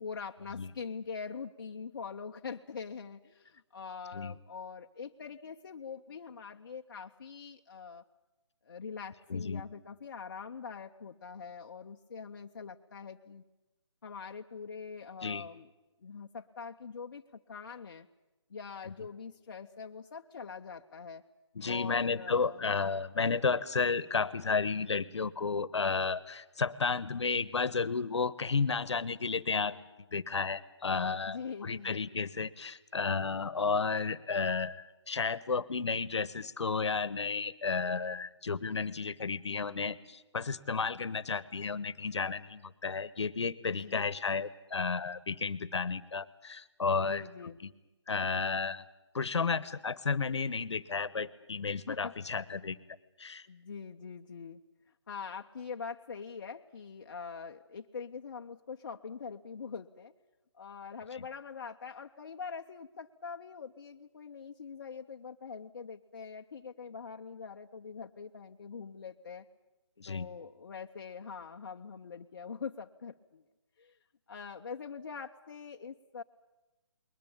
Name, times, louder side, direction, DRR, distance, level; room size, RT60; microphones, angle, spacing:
voice 1, 0.0-8.0 8.6-13.4 14.0-15.7 16.0-18.1 18.5-21.2 21.6-22.6 31.2-32.0 43.8-44.0 47.0-47.6 51.7-52.1 53.5-54.6 55.1-60.1 60.5-69.4 70.1-73.4 73.8-74.0 74.3-76.2, left 6 dB, 45° left, 3 dB, 0.8 m, -43 dB
voice 2, 9.3-9.6 15.2-15.5 21.5-29.8 30.1-47.2 48.1-48.8 49.1-52.8 53.2-53.5 70.0-70.3, left 4 dB, 70° left, 18 dB, 1.1 m, -32 dB
21.0 x 19.0 x 8.8 m, 1.1 s
hypercardioid pair, 165°, 15 cm